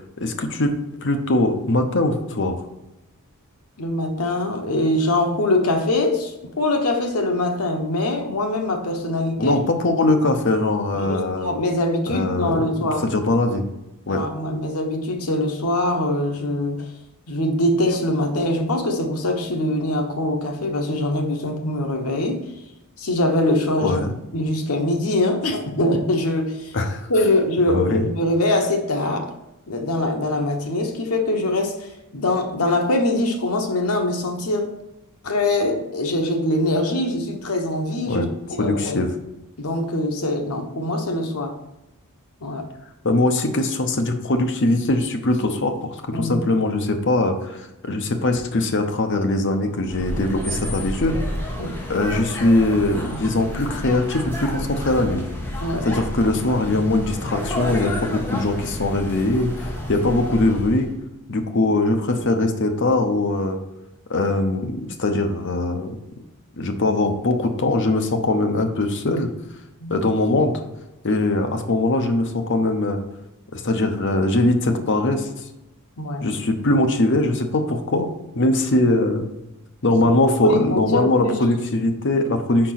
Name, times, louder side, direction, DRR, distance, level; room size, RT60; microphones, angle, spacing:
voice 1, 0.2-2.5 9.4-11.5 12.1-13.6 14.1-14.2 23.8-24.1 26.7-27.1 27.7-28.1 38.1-38.3 38.6-39.1 43.0-51.2 51.9-55.2 55.8-60.9 61.3-63.6 64.1-65.9 66.6-69.3 69.9-70.6 71.0-73.0 73.5-75.3 76.2-78.1 78.3-79.3 79.8-82.7, left 2 dB, 55° left, 6 dB, 0.8 m, -21 dB
voice 2, 3.8-9.6 10.9-13.0 14.1-16.9 17.3-22.4 23.0-24.0 24.3-26.7 27.1-29.3 29.7-34.7 35.2-38.3 38.5-39.0 39.6-41.6 42.4-42.7 46.1-46.4 51.6-51.8 55.6-55.9 69.8-69.9 76.0-76.3 80.4-81.3, left 1 dB, 80° left, 3 dB, 1.1 m, -23 dB
sound 1, 49.8-60.9, equal, 10° left, 1.2 m, -30 dB
5.2 x 4.4 x 5.8 m, 0.93 s
head